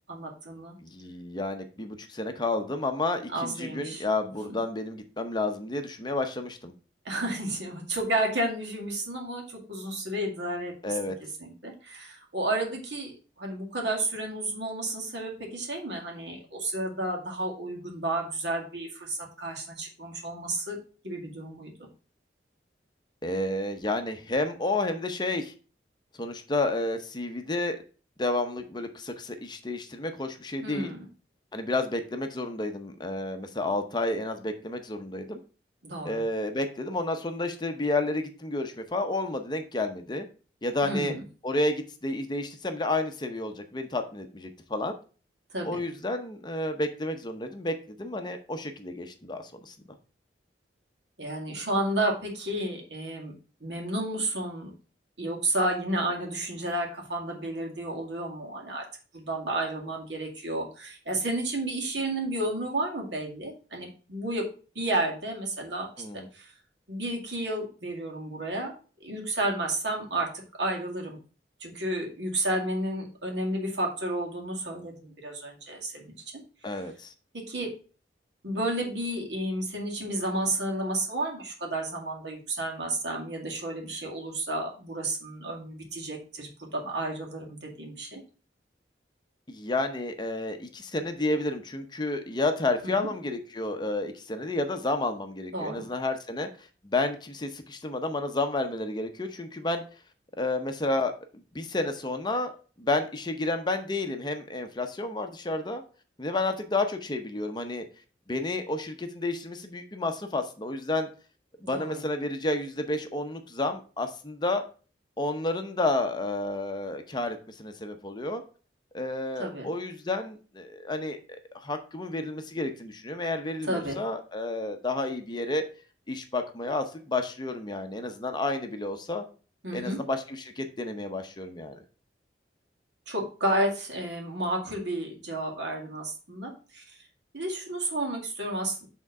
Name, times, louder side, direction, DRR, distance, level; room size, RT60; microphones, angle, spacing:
voice 1, 0.1-0.7 3.3-4.1 7.1-10.7 11.4-20.8 21.0-21.7 30.6-31.0 35.8-36.2 40.8-41.2 45.5-45.8 51.2-53.3 53.6-54.7 55.2-58.8 59.1-64.4 64.8-65.9 66.3-66.5 66.9-68.7 69.0-70.3 70.6-71.2 71.6-76.3 76.7-76.8 77.3-77.7 78.4-88.2 92.8-93.1 95.5-95.9 111.6-112.0 119.4-119.7 123.6-124.0 129.6-130.0 133.1-137.0 137.3-138.8, right 1 dB, 80° right, 0 dB, 2.1 m, -31 dB
voice 2, 0.8-6.7 10.8-11.2 23.2-25.5 26.2-27.8 28.2-30.9 31.5-35.4 36.0-40.3 40.6-41.1 41.4-44.9 45.6-49.7 66.0-66.3 76.6-77.1 89.5-96.5 96.8-99.8 100.4-102.5 102.8-105.8 106.2-107.9 108.3-111.1 111.6-114.6 115.2-118.4 118.9-121.2 121.5-125.6 126.1-129.2 129.7-131.8, left 2 dB, 25° left, 7 dB, 0.7 m, -31 dB
7.0 x 3.7 x 5.2 m, 0.37 s
head